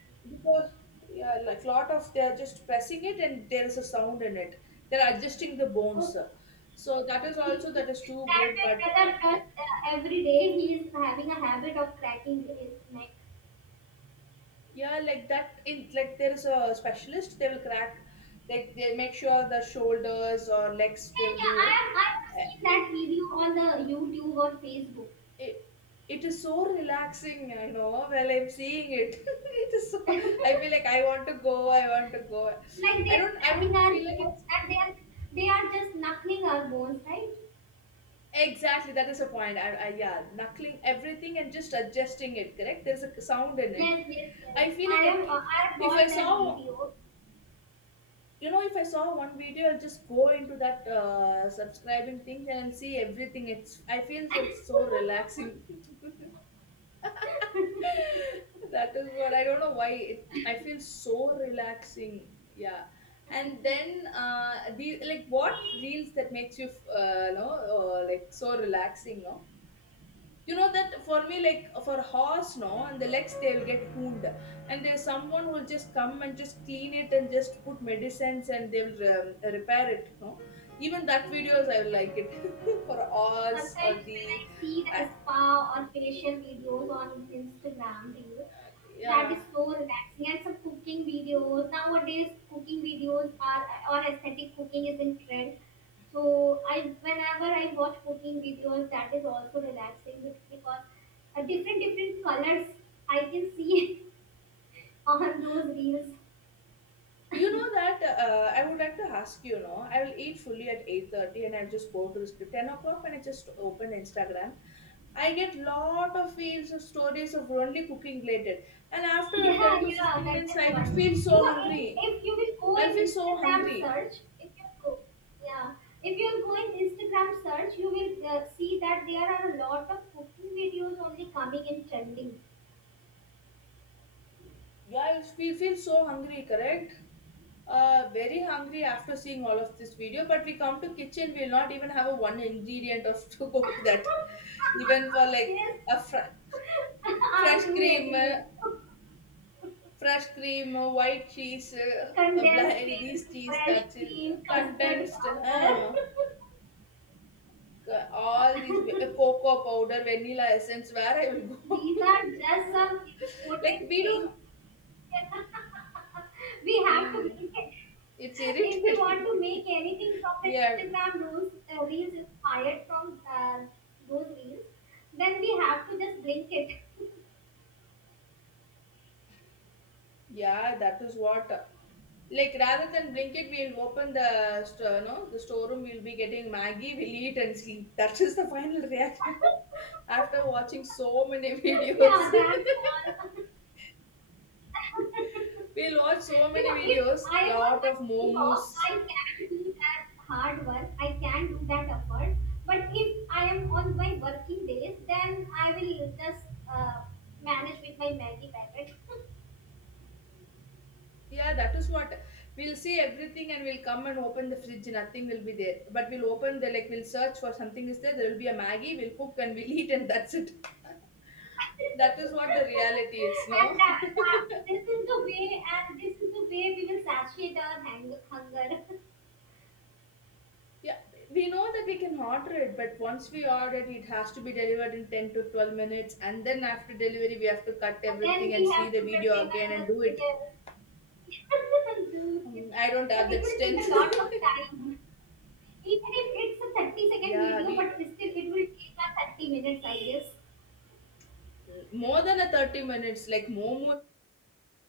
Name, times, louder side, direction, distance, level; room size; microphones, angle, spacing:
voice 1, 0.2-0.7 1.1-4.6 4.9-6.3 6.8-8.8 14.7-18.0 18.5-21.7 22.3-22.5 25.4-25.6 26.1-32.8 33.1-34.1 38.3-43.9 44.6-45.1 45.8-46.6 48.4-55.6 55.9-56.3 57.0-62.2 62.6-62.9 63.3-69.4 70.5-85.1 88.5-89.4 107.3-114.9 115.1-119.8 120.2-121.9 122.8-123.8 134.9-137.0 137.7-144.1 144.4-145.5 145.9-146.6 147.4-148.4 150.0-155.9 157.9-162.2 162.7-162.8 163.3-164.3 166.9-167.2 168.2-169.0 170.4-170.9 180.3-181.7 182.3-189.3 190.1-193.1 193.8-193.9 195.3-198.6 211.3-220.9 221.3-221.6 221.9-223.7 224.3-224.6 230.8-240.2 242.4-244.4 247.2-247.9 251.7-253.9, left 2 dB, 30° left, 0.6 m, -30 dB
voice 2, 7.5-7.8 8.3-13.1 21.2-25.1 30.1-30.7 32.8-34.9 35.3-37.3 43.8-46.9 54.3-55.5 57.2-57.9 59.2-59.3 60.3-60.5 63.4-63.5 65.5-65.9 83.5-88.4 89.1-95.6 96.1-100.3 100.6-100.8 101.3-102.7 103.1-104.0 105.1-106.1 107.3-107.6 119.3-124.2 124.8-124.9 125.4-125.7 126.0-130.0 130.5-132.4 143.6-144.3 144.6-145.8 146.5-148.8 152.2-153.0 153.5-153.8 154.1-156.3 158.3-159.2 161.7-163.1 163.4-163.8 164.0-164.2 165.1-167.8 168.4-170.5 170.8-173.7 174.1-174.6 175.1-177.1 189.2-190.3 191.7-193.4 194.7-195.7 196.3-197.8 198.2-202.4 202.7-206.4 206.7-207.1 207.4-209.2 221.6-222.1 222.5-222.9 223.2-224.4 224.7-229.0 238.2-239.9 240.2-240.4 241.3-242.4 242.8-242.9 243.2-244.9 245.8-250.3, right 4 dB, 60° right, 0.5 m, -30 dB
sound 1, 72.7-85.5, right 2 dB, 45° left, 1.3 m, -47 dB
2.5 x 2.5 x 2.2 m
head